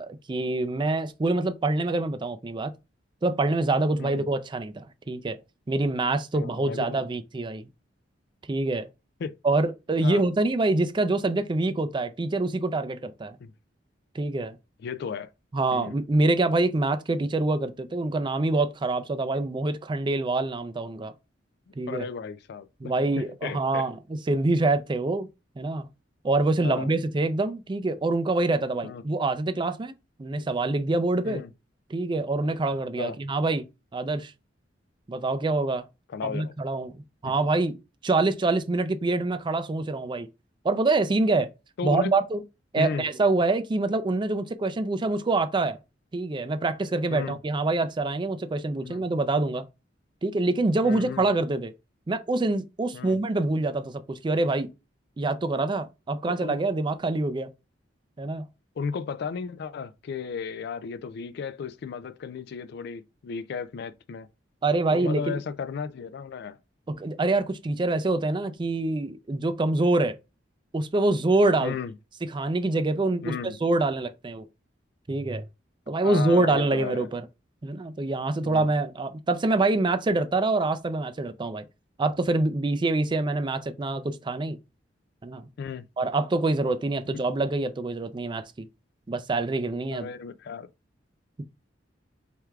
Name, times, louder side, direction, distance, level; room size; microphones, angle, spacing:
voice 1, 0.0-2.7 3.2-5.4 5.7-7.7 8.5-8.9 9.4-13.4 14.1-14.6 15.5-21.1 21.8-22.0 22.8-25.3 25.6-25.9 26.2-29.9 30.2-31.4 31.9-33.6 33.9-34.3 35.1-35.8 36.2-37.7 38.0-40.3 40.6-41.5 41.8-42.4 42.7-45.8 46.1-49.7 50.2-51.7 52.1-54.7 55.2-57.5 58.2-58.4 64.6-65.4 66.9-70.2 70.7-71.8 72.3-74.5 75.1-75.5 75.9-77.3 77.6-81.6 82.0-84.6 85.2-85.4 86.0-88.7 89.1-90.1, right 2 dB, 25° right, 0.4 m, -25 dB
voice 2, 6.3-7.0 9.2-9.4 10.0-10.2 13.4-13.5 14.8-15.3 15.7-16.0 21.9-23.9 26.6-26.9 28.8-29.0 30.4-30.5 31.2-31.5 33.0-33.2 36.1-36.5 37.2-37.3 41.8-42.1 42.8-43.1 47.1-47.4 48.8-49.0 50.8-51.3 52.9-53.2 56.3-56.6 58.8-64.3 64.9-66.6 71.6-71.9 73.2-73.6 76.0-77.1 78.4-78.7 85.6-85.9 87.1-87.2 89.9-90.7, left 6 dB, 60° left, 0.3 m, -34 dB
4.6 x 3.3 x 2.3 m
head